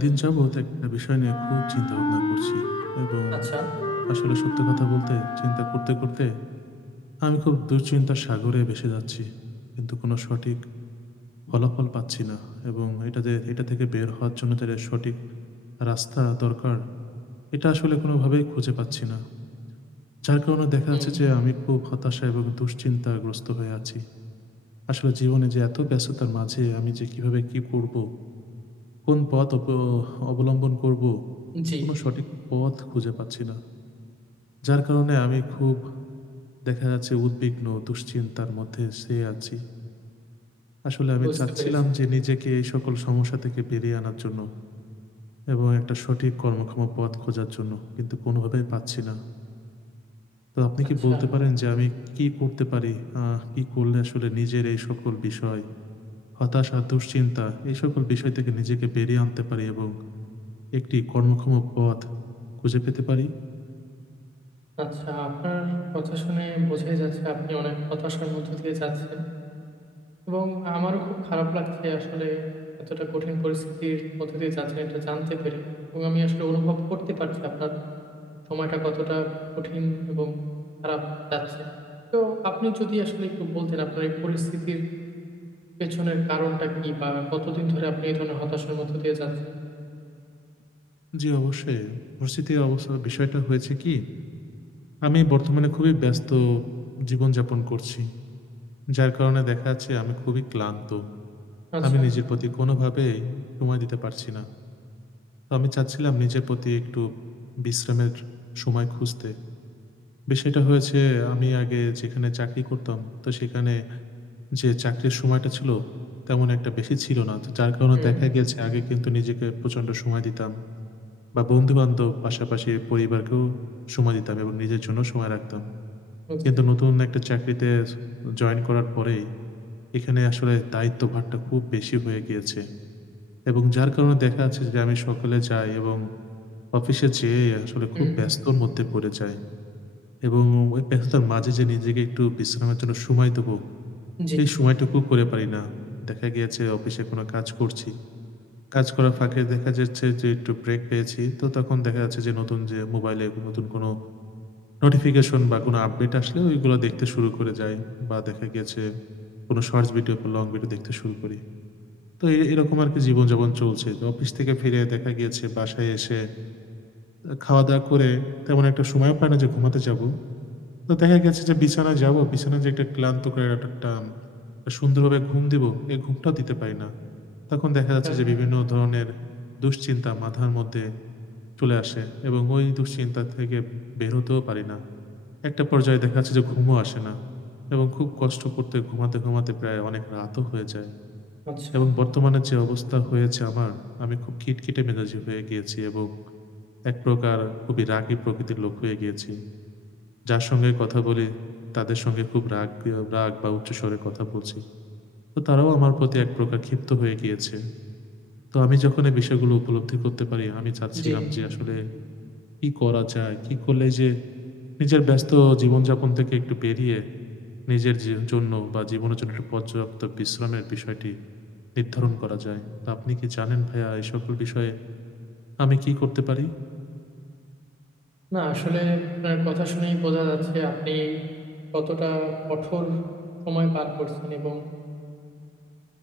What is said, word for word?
দিন যাবৎ একটা বিষয় নিয়ে খুব চিন্তা ভাবনা করছি এবং আচ্ছা। আসলে সত্যি কথা বলতে চিন্তা করতে করতে আমি খুব দুশ্চিন্তার সাগরে ভেসে যাচ্ছি, কিন্তু কোনো সঠিক ফলাফল পাচ্ছি না। এবং এটা যে এটা থেকে বের হওয়ার জন্য যে সঠিক রাস্তা দরকার, এটা আসলে কোনোভাবেই খুঁজে পাচ্ছি না। যার কারণে দেখা হুম, যাচ্ছে যে আমি খুব হতাশা এবং দুশ্চিন্তাগ্রস্ত হয়ে আছি। আসলে জীবনে যে এত ব্যস্ততার মাঝে আমি যে কিভাবে কি করব, কোন পথ অব অবলম্বন করব, জি, কোনো সঠিক পথ খুঁজে পাচ্ছি না। যার কারণে আমি খুব দেখা যাচ্ছে উদ্বিগ্ন, দুশ্চিন্তার মধ্যে চেয়ে আছি। আসলে আমি বুঝতে চাচ্ছিলাম পেরেছি। যে নিজেকে এই সকল সমস্যা থেকে বেরিয়ে আনার জন্য এবং একটা সঠিক কর্মক্ষম পথ খোঁজার জন্য, কিন্তু কোনোভাবেই পাচ্ছি না। তো আপনি কি আচ্ছা, বলতে পারেন যে আমি কি করতে পারি? আহ কি করলে আসলে নিজের এই সকল বিষয়, হতাশা, দুশ্চিন্তা এই সকল বিষয় থেকে নিজেকে বেরিয়ে আনতে পারি এবং একটি কর্মক্ষম পথ খুঁজে পেতে পারি? আচ্ছা, আপনার কথা শুনে বোঝাই যাচ্ছে আপনি অনেক হতাশার মধ্য দিয়ে যাচ্ছেন এবং আমারও খুব খারাপ লাগছে আসলে এতটা কঠিন পরিস্থিতির মধ্য দিয়ে যাচ্ছেন এটা জানতে পেরে, এবং আমি আসলে অনুভব করতে পারছি আপনার সময়টা কতটা কঠিন এবং খারাপ যাচ্ছে। তো আপনি যদি আসলে একটু বলতেন আপনার এই পরিস্থিতির পেছনের কারণটা কি? বা কতদিন ধরে আপনি এই ধরনের হতাশার মধ্য দিয়ে যাচ্ছেন? জি, অবশ্যই। পরিস্থিতির অবস্থা বিষয়টা হয়েছে কি, আমি বর্তমানে খুবই ব্যস্ত জীবনযাপন করছি। যার কারণে দেখা যাচ্ছে আমি খুবই ক্লান্ত। আমি আচ্ছা, নিজের প্রতি কোনোভাবেই সময় দিতে পারছি না। তো আমি চাচ্ছিলাম নিজের প্রতি একটু বিশ্রামের সময় খুঁজতে। বিষয়টা হয়েছে, আমি আগে যেখানে চাকরি করতাম, তো সেখানে যে চাকরির সময়টা ছিল তেমন একটা বেশি ছিল না। তো যার কারণে হুম, দেখা গিয়েছে আগে কিন্তু নিজেকে প্রচণ্ড সময় দিতাম বা বন্ধু-বান্ধব পাশাপাশি পরিবারকেও সময় দিতাম এবং নিজের জন্য সময় রাখতাম। বুঝতে কিন্তু নতুন একটা চাকরিতে জয়েন করার পরেই এখানে আসলে দায়িত্বভারটা খুব বেশি হয়ে গিয়েছে এবং যার কারণে দেখা যাচ্ছে যে আমি সকালে যাই এবং অফিসে যেয়ে আসলে খুব হুম, ব্যস্তর মধ্যে পড়ে যাই এবং ওই ব্যস্ততার মাঝে যে নিজেকে একটু বিশ্রামের জন্য সময় দেবো, জি, এই সময়টুকু করে পারি না। দেখা গিয়েছে অফিসে কোনো কাজ করছি, কাজ করার ফাঁকে দেখা যাচ্ছে যে একটু ব্রেক পেয়েছি, তো তখন দেখা যাচ্ছে যে নতুন যে মোবাইলে নতুন কোনো নোটিফিকেশন বা কোনো আপডেট আসলে ওইগুলো দেখতে শুরু করে যাই, বা দেখা গিয়েছে কোনো শর্টস ভিডিও বা লং ভিডিও দেখতে শুরু করি। তো এ এরকম আরকি জীবনযাপন চলছে। তো অফিস থেকে ফিরে দেখা গিয়েছে বাসায় এসে আ খাওয়া-দাওয়া করে তেমন একটা সময়ও পাই না যে ঘুমাতে যাবো। তো দেখা গেছে যে বিছানায় যাবো, বিছানায় যে একটা ক্লান্তকর একটা একটা সুন্দরভাবে ঘুম দিবো, এই ঘুমটাও দিতে পারি না। তখন দেখা যাচ্ছে যে আচ্ছা, বিভিন্ন ধরনের দুশ্চিন্তা মাথার মধ্যে চলে আসে এবং ওই দুশ্চিন্তা থেকে বের হতেও পারি না। একটা পর্যায়ে দেখা যাচ্ছে যে ঘুমও আসে না এবং খুব কষ্ট করতে ঘুমাতে, ঘুমাতে প্রায় অনেক রাতও হয়ে যায়। আচ্ছা, এবং বর্তমানে যে অবস্থা হয়েছে আমার, আমি খুব খিটখিটে মেজাজি হয়ে গিয়েছি এবং এক প্রকার খুবই রাগী প্রকৃতির লোক হয়ে গিয়েছি। যার সঙ্গে কথা বলি তাদের সঙ্গে খুব রাগ রাগ বা উচ্চস্বরে কথা বলছি। তো তারাও আমার প্রতি এক প্রকার ক্ষিপ্ত হয়ে গিয়েছে। তো আমি যখন এই বিষয়গুলো উপলব্ধি করতে পারি, আমি জি, চাচ্ছিলাম যে আসলে কি করা যায়? কি করলে যে নিজের ব্যস্ত জীবনযাপন থেকে একটু বেরিয়ে নিজের যে জন্য বা জীবনের জন্য একটু পর্যাপ্ত বিশ্রামের বিষয়টি নির্ধারণ করা যায়। তো আপনি কি জানেন ভাইয়া এই সকল বিষয়ে আমি কি করতে পারি? না আসলে আপনার কথা শুনেই বোঝা যাচ্ছে আপনি কতটা কঠোর সময় পার করছেন এবং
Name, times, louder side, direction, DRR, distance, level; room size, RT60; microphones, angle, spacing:
voice 1, 0.0-2.6 2.9-3.5 4.1-6.4 7.2-9.3 9.8-10.6 11.5-15.2 15.8-16.9 17.6-19.2 20.2-24.1 24.9-28.1 29.1-31.2 31.8-32.1 32.5-33.6 34.6-35.8 36.6-39.6 40.8-44.5 45.5-49.2 50.6-51.9 52.2-55.7 56.4-60.0 60.7-62.0 62.6-63.3 91.1-94.1 95.0-96.7 97.0-98.1 98.9-101.1 101.8-104.5 105.5-107.1 107.6-108.1 108.6-109.4 110.3-113.9 114.5-115.8 116.3-120.6 121.3-123.6 123.9-125.7 126.4-127.9 128.2-129.3 129.9-132.7 133.5-136.1 136.7-139.4 140.2-143.6 144.4-145.7 146.0-148.0 148.7-154.0 154.8-159.0 159.5-161.4 162.2-166.3 167.2-170.2 170.9-174.1 174.7-176.9 177.5-179.2 179.6-180.9 181.6-184.8 185.4-187.2 187.7-190.9 191.7-194.2 194.5-196.1 196.8-199.4 200.3-201.4 201.7-204.6 205.5-207.7 208.5-211.9 212.6-213.4 213.7-214.2 214.8-217.1 217.7-221.2 221.8-224.8 225.6-226.5, left 4 dB, 85° left, 13 dB, 0.5 m, -23 dB
Wind instrument woodwind instrument, 1.2-6.3, left 3 dB, 25° left, 0.4 m, -28 dB
voice 2, 3.3-3.7 20.9-21.2 31.5-31.9 41.2-41.7 51.1-51.3 64.8-69.2 70.3-72.4 72.9-75.6 75.9-77.3 77.6-77.7 78.5-79.3 79.6-80.4 80.8-81.0 81.3-81.7 82.1-84.8 85.8-89.5 101.7-102.1 118.0-118.2 126.3-126.4 137.9-138.2 144.2-144.4 178.0-178.2 191.5-191.9 210.9-211.3 221.9-222.1 228.3-231.2 231.7-233.0 233.5-234.6, right 1 dB, 30° right, 3 dB, 1.2 m, -27 dB
22.5 x 13.5 x 4.2 m, 2.5 s
head